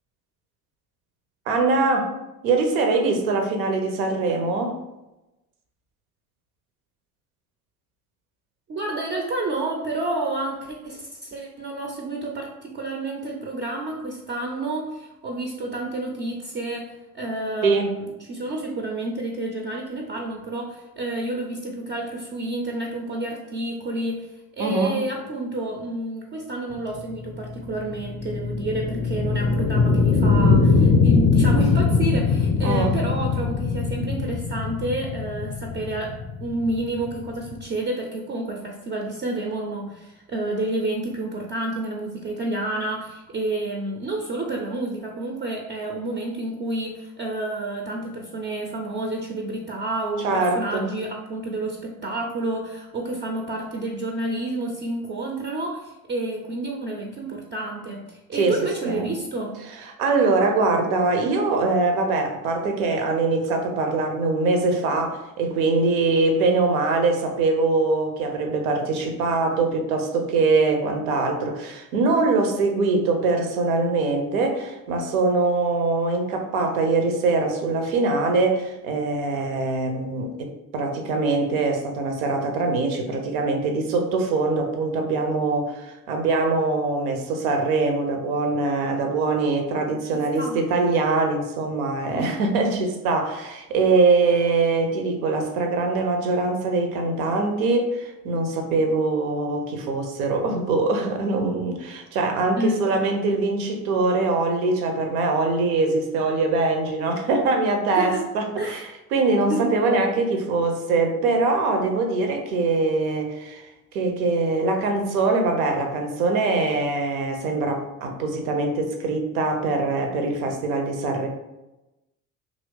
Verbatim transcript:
Anna, ieri sera hai visto la finale di Sanremo? Guarda, in realtà no, però anche se non ho seguito particolarmente il programma quest'anno, ho visto tante notizie, Sì. ehm, ci sono sicuramente dei telegiornali che ne parlano, però eh, io le ho viste più che altro su internet, un po' di articoli e Mhm. appunto mh, quest'anno non l'ho seguito particolarmente, devo dire, perché non è un programma che mi fa, di- diciamo, impazzire. Eh, Mm. però trovo che sia sempre interessante eh, sapere un minimo che cosa succede, perché comunque il Festival di Sanremo è uno eh, degli eventi più importanti nella musica italiana e mm, non solo per la musica, comunque è un momento in cui eh, tante persone famose, celebrità o Certo. personaggi appunto dello spettacolo o che fanno parte del giornalismo si incontrano e quindi è un evento importante. E Sì, tu sì, invece sì. l'hai visto? Allora, guarda, io, eh, vabbè, a parte che hanno iniziato a parlarne un mese fa e quindi bene o male sapevo chi avrebbe partecipato piuttosto che quant'altro. Non l'ho seguito personalmente, ma sono incappata ieri sera sulla finale, ehm, e praticamente è stata una serata tra amici, praticamente di sottofondo appunto abbiamo Abbiamo messo Sanremo da, buon- da buoni Ci sta. tradizionalisti italiani, insomma, eh, ci sta. E ti dico, la stragrande maggioranza dei cantanti non sapevo chi fossero, boh, non- cioè anche solamente il vincitore, Olly, cioè per me Olly esiste Olly e Benji, no? Nella mia testa. Quindi non sapevo neanche chi fosse, però devo dire che che, che la canzone, vabbè, la canzone sembra appositamente scritta per, per il Festival di Sanremo.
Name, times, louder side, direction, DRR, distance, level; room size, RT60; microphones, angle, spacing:
voice 1, 1.5-2.1 2.4-4.8 17.6-18.0 24.6-24.9 32.6-33.0 50.2-50.9 58.3-58.6 58.8-59.1 60.0-108.8 109.1-113.6 113.9-121.3, right 3 dB, 65° right, 4 dB, 0.7 m, -23 dB
voice 2, 8.7-24.3 24.6-36.2 36.4-59.6 90.4-90.6 92.1-92.3 102.6-102.9 107.9-108.2 108.6-108.9 109.5-109.7, right 2 dB, 25° right, 0 dB, 0.5 m, -29 dB
sound 1, 27.0-37.7, left 4 dB, 30° left, 0.5 m, -21 dB
2.8 x 2.7 x 3.2 m, 1.0 s
figure-of-eight pair, 60°, 45 cm